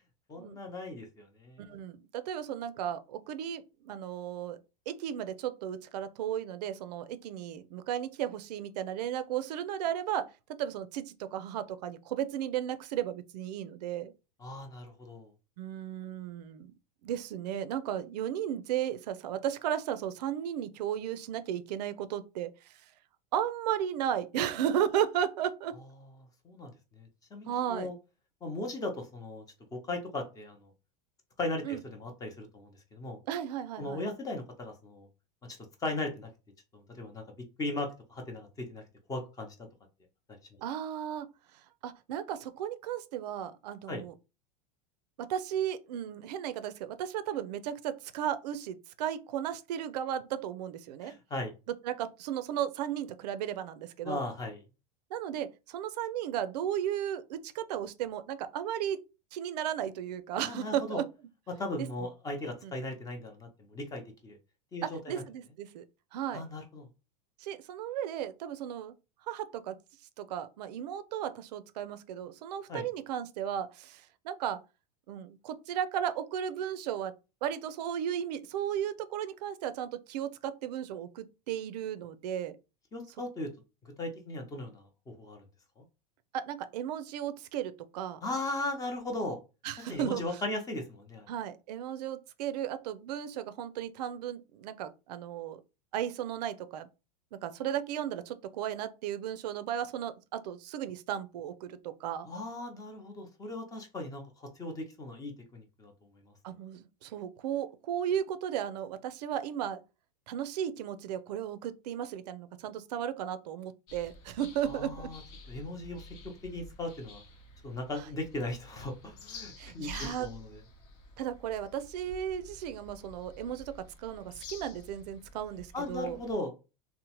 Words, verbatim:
そんなないですよね。うん、例えばそのなんか送りあの、駅までちょっと家から遠いので、その駅に迎えに来て欲しいみたいな連絡をするのであれば、例えばその父とか母とかに個別に連絡すれば別にいいので。ああ、なるほど。うーん、ですね。なんかよにんぜささ私からしたらそうさんにんに共有しなきゃいけないことって、あんまりない。ああ、そうなんですね。ちなみにそはい。の、ま、文字だとその、ちょっと誤解とかってあの、使い慣れてる人うん。でもあったりすると思うんですけども、はいはいはいはい。その親世代の方がその、ま、ちょっと使い慣れてなくて、ちょっと例えばなんかびっくりマークとかハテナがついてなくて怖く感じたとかってあったりします？ああ、あ、なんかそこに関しては、あはい。の、私、うん、変な言い方ですけど、私は多分めちゃくちゃ使うし、使いこなしてる側だと思うんですよね。はい。どちらかそのそのさんにんと比べればなんですけど。ああ、はい。なので、そのさんにんがどういう打ち方をしても、なんかあまり気にならないというか。ああ、なるほど。ま、多分ですね。もう相手がうん。使い慣れてないんだろうなってもう理解できるっていうあ、状態ですなんですね。ですです。はああ、い。なるほど。し、その上で、多分その母とか父とか、ま、妹は多少使いますけど、そのふたりはい。に関しては、なんか、うん、こちらから送る文章は割とそういう意味そういうところに関してはちゃんと気を使って文章を送っているので、気を使そうというと、具体的にはどのような方法があるんですか？あ、なんか絵文字をつけるとか。ああ、なるほど。確かに絵文字分かりやすいですもんね、あれ。はい、絵文字をつける、あと文章がほんとに短文なんかあの、愛想のないとか、なんかそれだけ読んだらちょっと怖いなっていう文章の場合は、その後すぐにスタンプを送るとか。ああ、なるほど。それは確かになんか活用できそうないいテクニックだと思います。あ、もう、そう、こうこういうことであの、私は今楽しい気持ちでこれを送っていますみたいなのがちゃんと伝わるかなと思って。ああ、ちょっと絵文字を積極的に使うっていうのは、ちょっとなかはい。できてない人いいるとや、思うので。ただこれ私自身がま、その絵文字とか使うのが好きなんで全然使うんですけあ、なるどほど。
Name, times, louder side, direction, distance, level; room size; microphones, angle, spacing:
voice 1, 0.3-1.8 14.4-15.3 26.0-26.1 26.4-27.9 28.4-29.4 29.7-30.7 31.4-33.2 33.8-35.1 35.8-36.3 37.0-37.2 37.6-38.8 39.1-39.5 43.9-44.0 51.0-51.5 54.0-54.6 60.4-61.0 61.5-64.4 64.7-65.2 66.3-66.9 72.7-72.9 82.9-83.5 83.8-85.4 85.8-85.9 88.2-89.4 89.8-91.3 102.3-105.9 114.7-115.2 115.5-116.0 116.4-117.2 117.6-120.6 125.7-126.5, left 2 dB, 15° left, 0.6 m, -37 dB
voice 2, 1.6-4.6 4.9-10.3 10.6-14.1 15.6-16.7 17.0-22.7 23.3-25.7 27.5-27.9 31.6-31.8 33.3-34.0 40.6-41.3 41.8-44.1 45.2-51.1 51.8-54.2 55.1-59.0 59.3-61.1 62.6-62.7 64.8-65.8 66.1-66.4 67.4-68.9 69.3-69.7 70.2-74.6 75.1-77.1 77.4-82.6 86.3-88.2 89.6-90.2 91.3-95.6 95.9-96.9 97.4-102.3 106.4-109.8 110.3-115.1 119.6-120.3 121.2-126.2, right 10 dB, 80° right, 0.4 m, -35 dB
sound 1, 113.9-126.4, left 2 dB, 65° left, 0.9 m, -50 dB
2.8 x 2.1 x 2.9 m
supercardioid pair, 140°, 21 cm